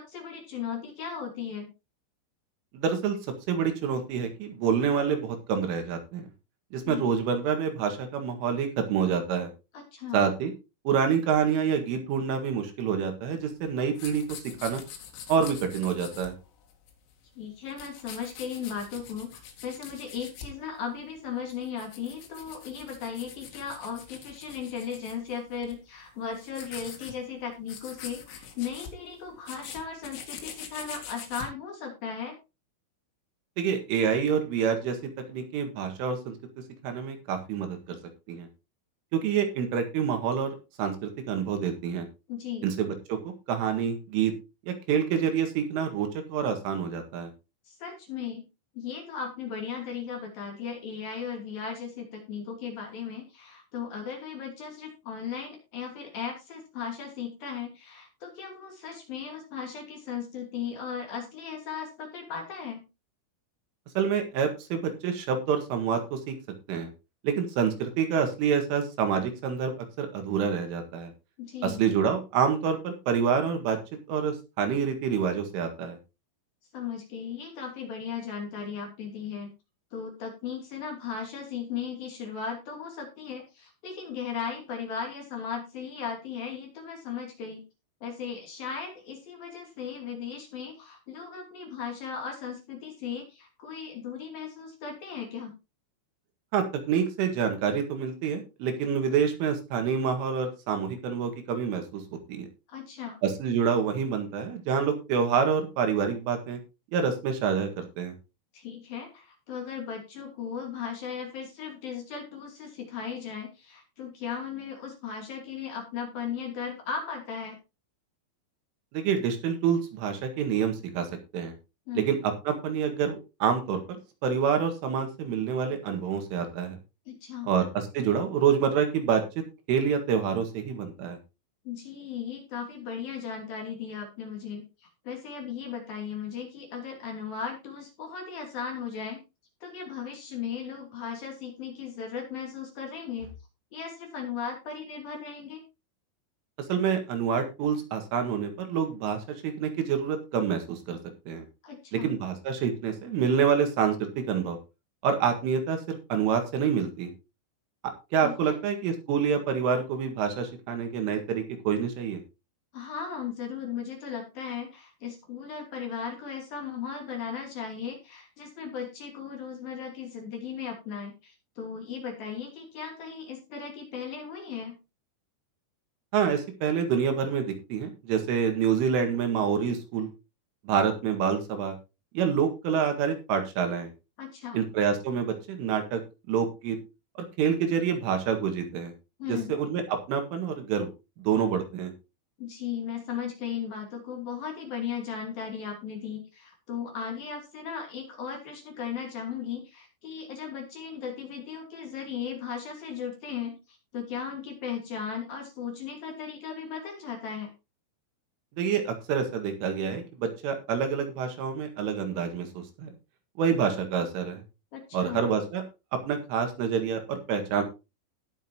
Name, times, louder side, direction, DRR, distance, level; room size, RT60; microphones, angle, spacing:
voice 1, 0.0-1.7 6.9-7.2 9.7-10.2 17.4-32.4 42.3-42.7 47.7-48.5 48.7-62.8 71.4-71.8 76.7-79.5 79.9-87.6 88.0-95.5 102.7-103.2 108.5-117.6 121.9-122.1 127.1-127.5 131.6-134.6 135.0-139.2 139.6-143.3 143.7-145.6 151.6-152.1 158.2-158.6 162.7-174.8 184.2-184.7 189.2-189.5 192.4-207.5 214.7-215.2, left 7 dB, 50° left, 1 dB, 4.2 m, -37 dB
voice 2, 2.7-3.2 3.5-6.3 6.7-9.5 10.1-10.5 10.9-14.8 15.3-16.3 33.6-35.0 35.3-36.4 36.8-38.0 38.3-38.5 39.1-42.1 42.6-43.2 43.5-44.3 44.7-47.3 64.0-66.4 66.7-66.9 67.2-71.1 71.6-73.8 74.1-76.0 96.5-102.0 102.3-102.5 103.2-106.6 106.9-108.1 118.9-121.1 121.3-121.5 122.0-122.2 122.5-126.8 127.5-129.2 129.7-131.2 146.7-151.0 151.3-151.5 151.9-154.6 155.0-157.1 158.1-162.2 176.1-180.1 180.7-181.8 182.1-183.9 184.5-186.0 186.3-186.8 187.4-188.9 189.3-190.9 191.2-191.9 208.6-212.9 213.4-214.4 214.9-215.6 215.9-217.6, right 7 dB, 75° right, 5 dB, 4.3 m, -27 dB
sound 1, 13.4-17.1 17.4-20.6 21.2-25.8 26.1-27.1 27.4-27.5 27.7-31.5, left 8 dB, 90° left, 4.9 m, -44 dB
18.0 x 7.3 x 2.9 m, 0.27 s
omnidirectional pair, 5.9 m